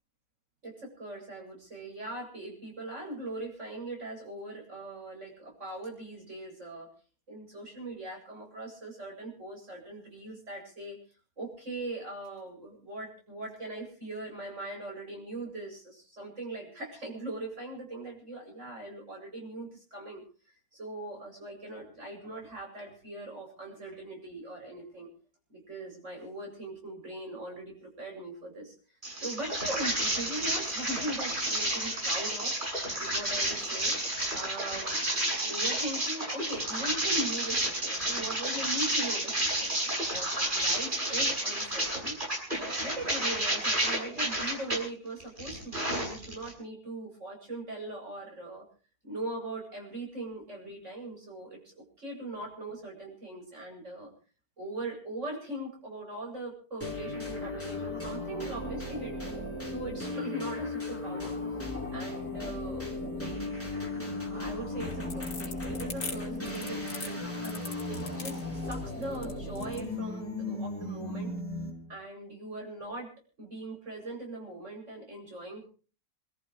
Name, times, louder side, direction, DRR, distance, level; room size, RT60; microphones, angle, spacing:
voice 1, 0.6-6.9 7.3-11.0 11.4-20.2 20.7-25.1 25.5-28.7 29.2-32.5 33.0-34.0 34.3-35.0 35.5-42.2 42.8-48.7 49.0-54.1 54.6-59.1 59.6-61.4 61.9-63.7 64.3-67.1 67.8-71.4 71.9-73.1 73.4-75.6, right 2 dB, 50° right, 0 dB, 8.4 m, -40 dB
sound 1, 29.0-44.8 45.2-46.5, right 1 dB, 30° right, 8.1 m, -31 dB
sound 2, 56.8-71.9, left 2 dB, 10° left, 3.8 m, -36 dB
sound 3, 64.7-69.9, left 4 dB, 80° left, 3.0 m, -41 dB
28.5 x 14.0 x 3.3 m, 0.39 s
omnidirectional pair, 1.6 m